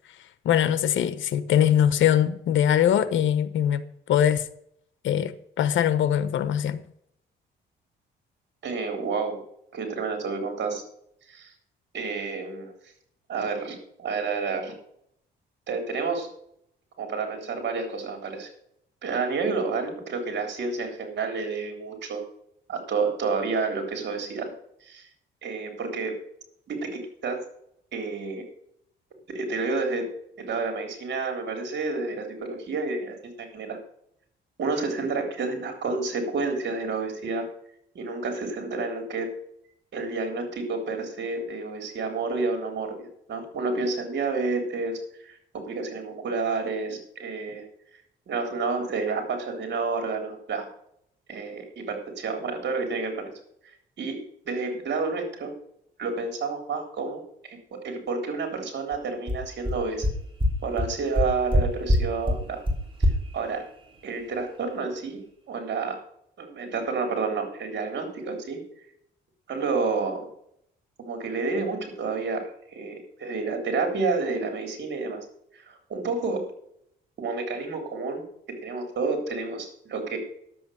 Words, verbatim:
Bueno, no sé si, si tenés noción de algo y, y me podés eh, pasar un poco de información. Eh, wow, qué tremendo esto que contás. Eh, a ver, a ver, a ver, a ver. Te- tenemos como para pensar varias cosas, me parece. Pero a nivel global, creo que la ciencia en general le debe mucho a to- todavía lo que es obesidad. Eh, porque, viste que quizás, eh, te, te lo digo desde el lado de la medicina, me parece, desde la psicología y de la ciencia en general. Uno se centra quizás en las consecuencias de la obesidad y nunca se centra en lo que es el diagnóstico per se de obesidad mórbida o no mórbida, ¿no? Uno piensa en diabetes, complicaciones musculares, eh, no, no sé, las fallas en órganos, la eh, hipertensión, bueno, todo lo que tiene que ver con eso. Y desde el lado nuestro, lo pensamos más como eh, el por qué una persona termina siendo obesa, por la ansiedad, la depresión, la... Ahora, el trastorno en sí, o la, el trastorno, perdón, no, el diagnóstico en sí, no lo, como que le debe mucho todavía, eh, desde la terapia, desde la medicina y demás. Un poco como mecanismo común que tenemos todos, tenemos lo que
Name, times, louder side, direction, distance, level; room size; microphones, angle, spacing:
voice 1, 0.4-4.5 5.0-6.8, left 10 dB, 75° left, 1.0 m, -22 dB
voice 2, 8.6-9.4 9.7-10.8 11.3-11.5 11.9-12.7 13.3-14.7 15.7-16.3 17.0-18.5 19.0-22.2 22.7-24.5 24.8-25.1 25.4-26.2 26.7-27.4 27.9-28.4 29.3-30.1 30.4-33.8 34.6-37.5 37.9-39.3 39.9-47.7 48.3-50.7 51.3-53.3 54.0-54.2 54.5-55.5 56.0-57.2 57.5-57.6 57.8-60.1 60.6-62.6 63.3-63.6 64.0-66.0 66.4-68.6 69.5-70.2 71.0-75.2 75.5-75.6 75.9-76.4 77.2-78.2 78.6-80.2, right 4 dB, 60° right, 3.7 m, -30 dB
sound 1, 58.9-59.0 59.3-59.4 59.7-59.8 60.0-60.1 60.4-60.5 60.8-60.9 61.1-61.6 61.9-62.0 62.3-62.4 62.7-62.8 63.0-63.1, left 1 dB, 25° right, 3.5 m, -21 dB
10.5 x 7.9 x 6.5 m
cardioid pair, 90°, 20 cm